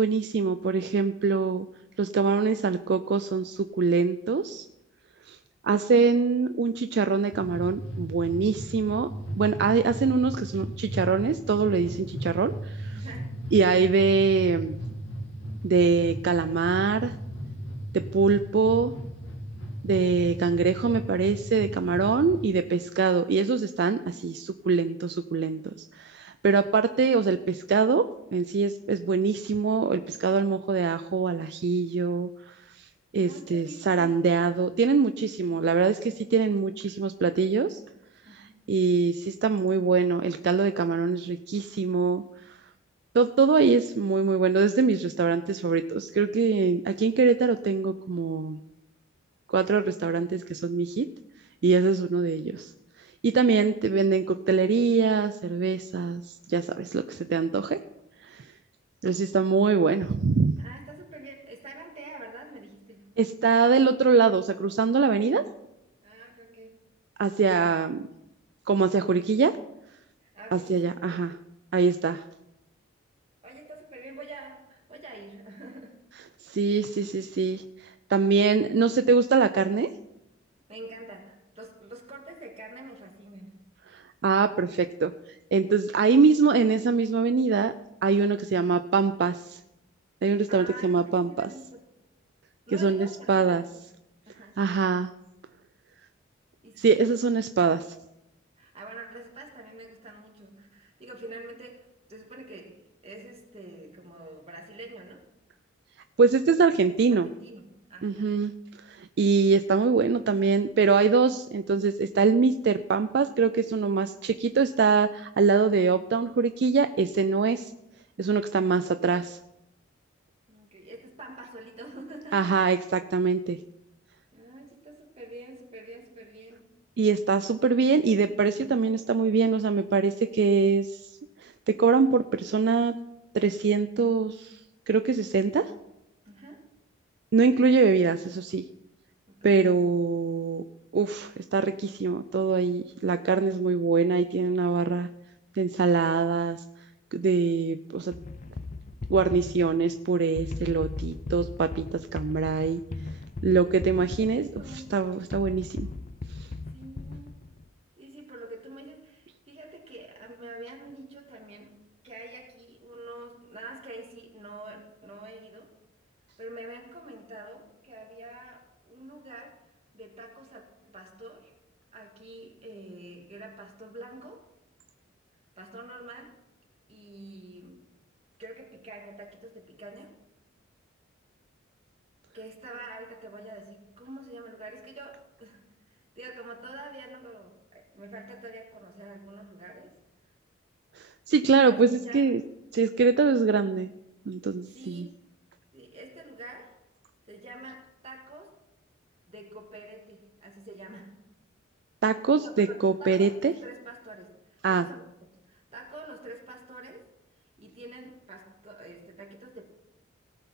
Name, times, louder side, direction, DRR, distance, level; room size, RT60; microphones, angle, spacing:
voice 1, 0.0-1.7 2.0-4.7 5.3-5.4 5.6-9.1 9.4-13.0 13.5-14.8 15.6-17.1 17.9-18.9 19.8-28.1 28.3-32.9 33.1-37.8 38.7-42.6 43.1-48.6 49.5-51.1 51.6-52.7 53.0-57.8 58.3-58.5 59.0-60.6 63.2-65.4 67.2-68.0 68.7-69.5 70.5-71.4 71.7-72.2 76.4-79.9 83.9-85.1 85.5-87.7 88.0-89.6 90.2-91.5 92.7-93.6 94.6-95.1 96.8-97.9 106.2-107.3 108.0-108.5 108.9-117.7 118.2-119.4 122.3-123.6 127.0-131.1 131.4-133.0 133.3-134.6 134.9-135.7 137.3-138.6 139.4-140.6 140.9-145.1 145.5-146.6 147.1-148.2 149.1-152.8 153.4-155.9 156.4-156.5 191.0-192.4 192.7-193.9 194.3-195.1 202.0-203.5 204.6-204.9, right 5 dB, 55° right, 11 dB, 0.4 m, -23 dB
voice 2, 5.7-6.1 13.0-13.4 28.7-28.8 33.2-34.2 38.3-38.7 57.5-57.6 60.6-63.2 66.0-66.9 70.2-71.1 73.4-76.0 80.7-83.7 90.5-91.8 92.7-93.8 94.3-94.6 96.6-97.1 98.6-105.3 107.1-108.4 120.5-122.6 124.3-126.7 136.3-136.7 139.3-139.8 153.9-155.0 156.7-157.3 158.0-161.8 162.0-165.7 166.4-171.5 171.9-174.5 175.6-176.4 176.9-177.9 178.4-180.2 182.3-189.9 191.5-192.4 194.7-195.2 195.7-196.8 197.3-198.6 199.3-201.2 202.4-205.0 205.3-207.1 207.6-209.7, right 2 dB, 30° right, 0 dB, 2.1 m, -46 dB
sound 1, 7.3-22.5, equal, 75° left, 2.1 m, -36 dB
sound 2, 148.1-157.7, left 3 dB, 40° left, 0.4 m, -38 dB
17.5 x 5.8 x 5.9 m, 0.88 s
head